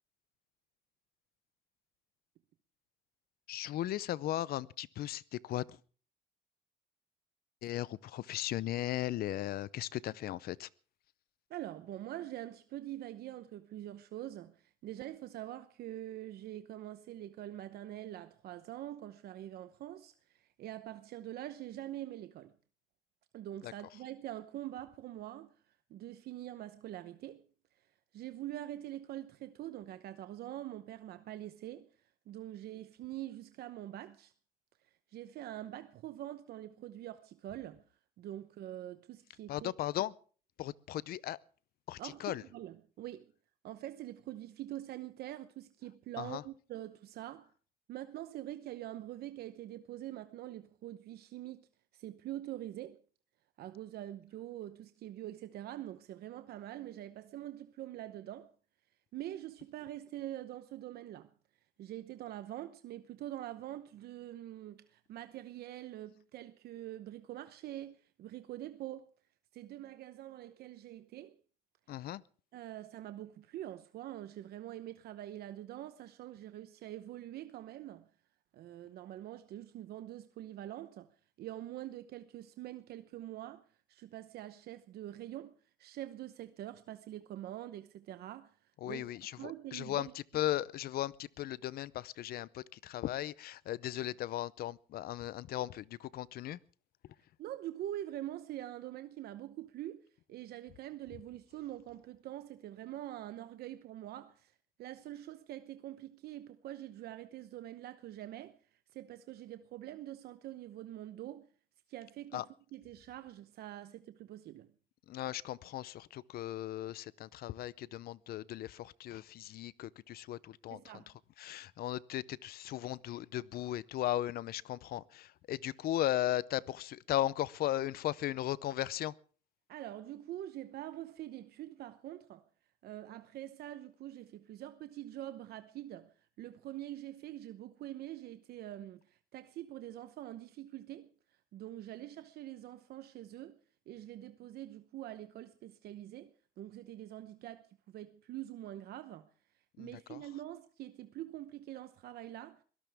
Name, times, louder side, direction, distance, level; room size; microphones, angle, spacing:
voice 1, 3.5-5.8 7.6-10.7 23.6-23.7 39.5-40.1 40.6-41.4 41.9-42.4 46.2-46.4 71.9-72.2 88.8-96.6 112.3-112.4 115.1-121.0 121.4-129.1 149.8-150.2, left 13 dB, 65° left, 0.7 m, -37 dB
voice 2, 11.5-22.5 23.3-27.4 28.1-34.3 34.8-37.8 38.2-39.7 42.0-43.3 43.6-47.5 47.9-51.7 51.9-53.0 53.6-58.5 59.1-61.3 61.8-69.1 69.5-71.4 72.5-78.1 78.5-81.1 81.4-89.1 89.4-90.0 97.4-108.6 108.9-111.5 111.9-112.4 112.7-114.7 120.7-121.1 129.7-132.5 132.8-141.1 141.5-143.6 143.9-149.3 149.8-152.6, right 13 dB, 70° right, 0.9 m, -45 dB
22.5 x 17.5 x 3.5 m
cardioid pair, 110°, 17 cm